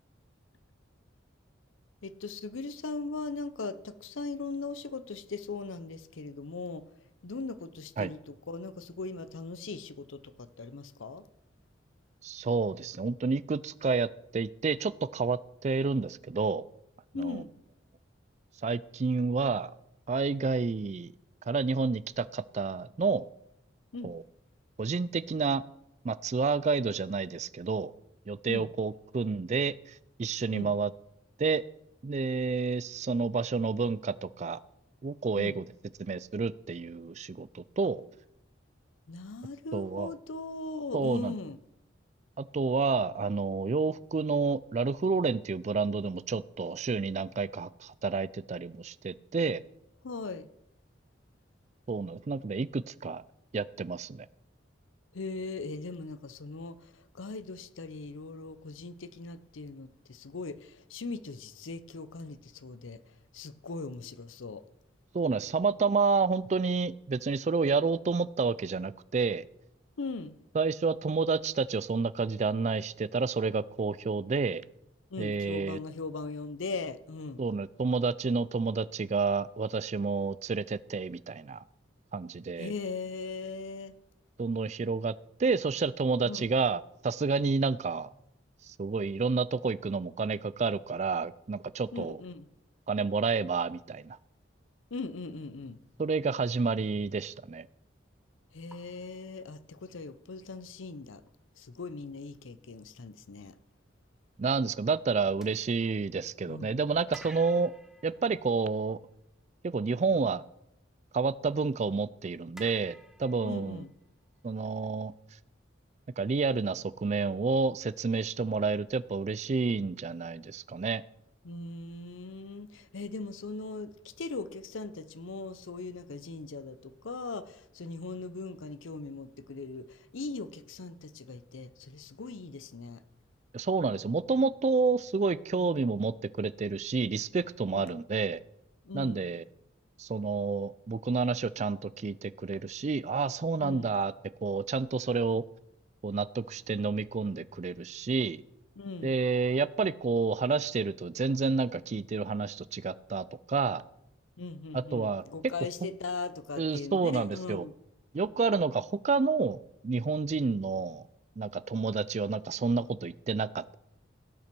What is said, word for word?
えっと、すぐるさんはなんかたくさんいろんなお仕事してそうなんですけれども、どんなことしたはい。りとか、なんかすごい今楽しい仕事とかってありますか？そうですね。本当にいくつかやっていて、ちょっと変わっているんですけど、あの、うん。最近は海外から日本に来た方の、うん。こう、個人的な、まあ、ツアーガイドじゃないですけど、予定をうん。こう組んで、一緒に回うん。って、で、その場所の文化とかをこう英語うん。で説明するっていう仕事と、あなるほとは、ど。うそうなんです。ん。あとは、あの、洋服のラルフローレンっていうブランドでもちょっと週に何回か働いてたりもしてて、はい。そうなんです。なんかね、いくつかやってますね。へえ、えでもなんかそのガイドしたりいろいろ個人的なっていうのってすごい趣味と実益を兼ねてそうですっごい面白そそうなんです。たまたま本当に別にそれをやろうと思ったわけじゃなくて、う。うん。最初は友達たちをそんな感じで案内してたらそれが好評で、うん。評判がで、評判を呼んで、うん。そうね、友達の友達が私も連れてってみたいな感じで、へえ。どんどん広がって、そしたら友達うん。が、さすがになんか、すごいいろんなとこ行くのもお金かかるから、なんかちょっうんうとおん。金もらえば、みたいな。うんうんうんうん。それが始まりでしたね。へえ。あ、ってことはよっぽど楽しいんだ。すごいみんないい経験をしたんですね。なんですか、だったら嬉しいですけどね。うん。でもなんかその、やっぱりこう、結構日本は変わった文化を持っているんで、多分、うんうん。その、なんかリアルな側面を説明してもらえるとやっぱ嬉しいんじゃないですかね。うーん、えーでもその来てるお客さんたちもそういうなんか神社だとかそういう日本の文化に興味持ってくれるいいお客さんたちがいてそれすごいいいですね。そうなんですよ。もともとすごい興味も持ってくれてるし、リスペクトもあるんで、なんうん、で、その、僕の話をちゃんと聞いてくれるし、ああ、そうなんうん、だって、こう、ちゃんとそれをこう納得して飲み込んでくれるし、うん、で、やっぱりこう、話してると全然なんか聞いてる話と違ったとか、うん、うん、あとうん。は結構誤解してたとかっていうのそうなんね。ですよ。うん、よくあるのが他の日本人のなんか友達はなんかそんなこと言ってなかった。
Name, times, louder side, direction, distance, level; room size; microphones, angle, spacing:
voice 1, 2.0-6.8 7.2-11.2 17.1-17.5 23.9-24.1 28.5-28.7 30.5-30.7 35.4-35.6 39.1-41.6 50.0-50.5 55.1-63.0 63.3-64.6 70.0-70.3 75.1-77.4 82.6-83.9 86.2-86.5 91.9-92.5 94.9-95.8 98.5-101.2 101.6-103.5 106.5-106.8 113.4-113.9 121.4-133.0 135.5-135.7 137.7-137.9 138.8-139.3 143.6-143.9 148.8-149.2 154.4-157.7, left 3 dB, 85° left, 0.7 m, -39 dB
voice 2, 12.2-16.6 17.1-17.4 18.6-19.7 20.1-21.1 21.5-23.3 24.0-24.2 24.8-25.6 26.0-27.9 28.3-30.9 31.4-31.6 32.0-34.6 35.0-35.6 36.0-38.0 39.7-40.1 40.9-41.3 42.4-49.6 51.9-53.2 53.5-54.3 65.1-69.5 70.5-74.6 75.2-75.8 77.4-81.6 82.1-82.7 84.4-85.1 85.4-88.1 88.7-92.2 92.9-94.2 96.0-97.7 104.4-107.7 108.0-109.0 109.6-110.4 111.1-113.8 114.4-115.1 116.2-121.0 133.5-138.4 138.9-139.4 140.0-144.1 144.4-145.4 146.0-148.4 149.0-153.8 154.7-155.2 156.6-157.7 158.1-161.0 161.4-163.8, right 4 dB, 35° right, 0.3 m, -29 dB
sound 1, 98.7-100.0 101.3-101.4 101.8-102.0 105.4-106.6 107.1-109.2 112.6-114.4, right 1 dB, ahead, 0.8 m, -53 dB
17.0 x 5.9 x 6.0 m
head